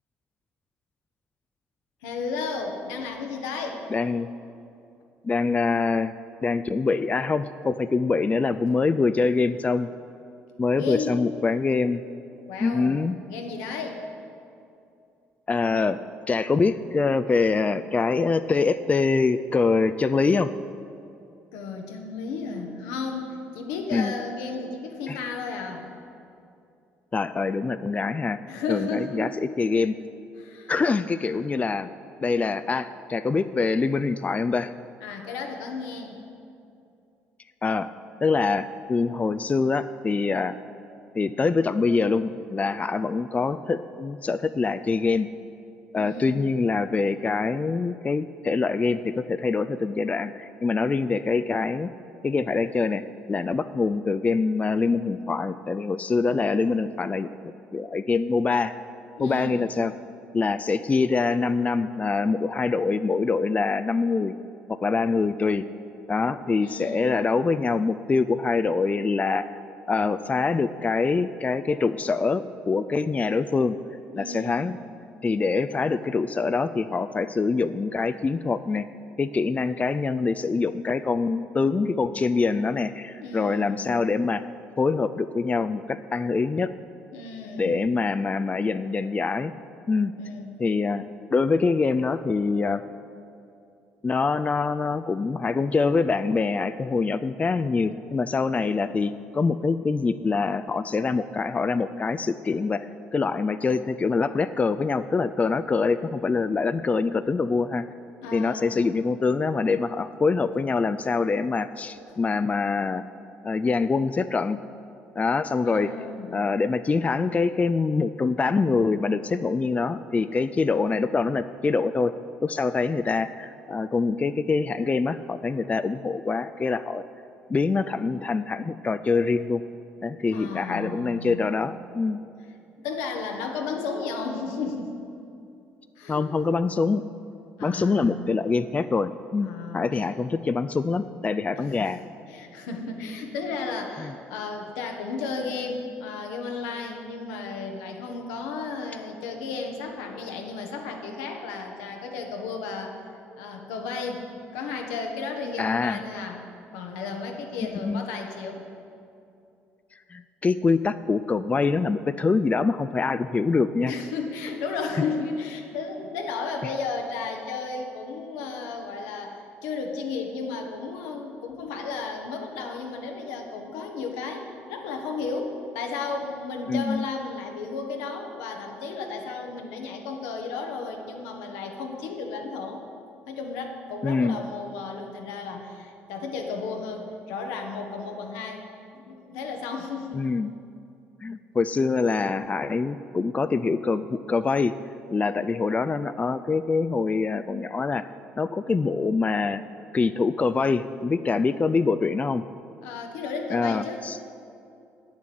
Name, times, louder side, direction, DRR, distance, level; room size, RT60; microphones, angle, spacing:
voice 1, 2.0-3.9 10.8-11.2 12.5-14.0 21.5-25.8 28.5-29.3 30.4-30.8 31.3-31.6 35.0-36.2 45.9-46.5 59.2-59.6 66.6-67.3 74.1-74.7 83.2-83.9 87.1-87.8 90.2-90.5 108.2-108.8 112.1-112.2 115.6-116.3 130.3-131.4 132.1-132.2 132.8-135.0 136.0-136.2 137.6-138.2 139.4-140.1 141.6-141.9 142.3-152.9 153.4-156.4 156.7-158.7 163.9-182.8 183.3-188.7 188.9-190.2 202.8-204.0, left 4 dB, 85° left, 3 dB, 1.1 m, -33 dB
voice 2, 3.9-4.3 5.2-6.1 6.4-9.9 10.6-12.0 12.6-13.2 15.5-16.0 16.3-20.5 23.9-24.1 25.1-25.2 27.1-28.4 28.7-29.3 29.6-29.9 30.7-31.9 32.2-34.7 37.6-37.9 38.2-40.5 41.1-45.3 45.9-51.9 52.2-58.7 59.2-59.9 60.3-64.3 64.7-65.6 66.1-69.5 69.9-73.8 74.2-74.8 75.2-78.9 79.2-84.5 84.8-86.7 87.6-89.5 89.9-90.2 90.6-91.0 91.3-92.8 94.0-102.9 103.1-107.8 108.3-113.0 113.4-114.6 115.2-115.9 116.3-122.2 122.4-127.0 127.5-129.6 130.0-132.2 136.1-137.0 137.6-142.0 144.0-144.1 155.6-156.0 157.6-158.0 160.1-163.9 176.7-177.0 184.0-184.4 190.1-190.5 191.2-194.7 195.1-198.1 198.4-199.6 199.9-202.4 203.5-204.2, left 4 dB, 25° left, 11 dB, 0.3 m, -24 dB
8.7 x 7.2 x 7.6 m, 2.6 s
supercardioid pair, 65°, 6 cm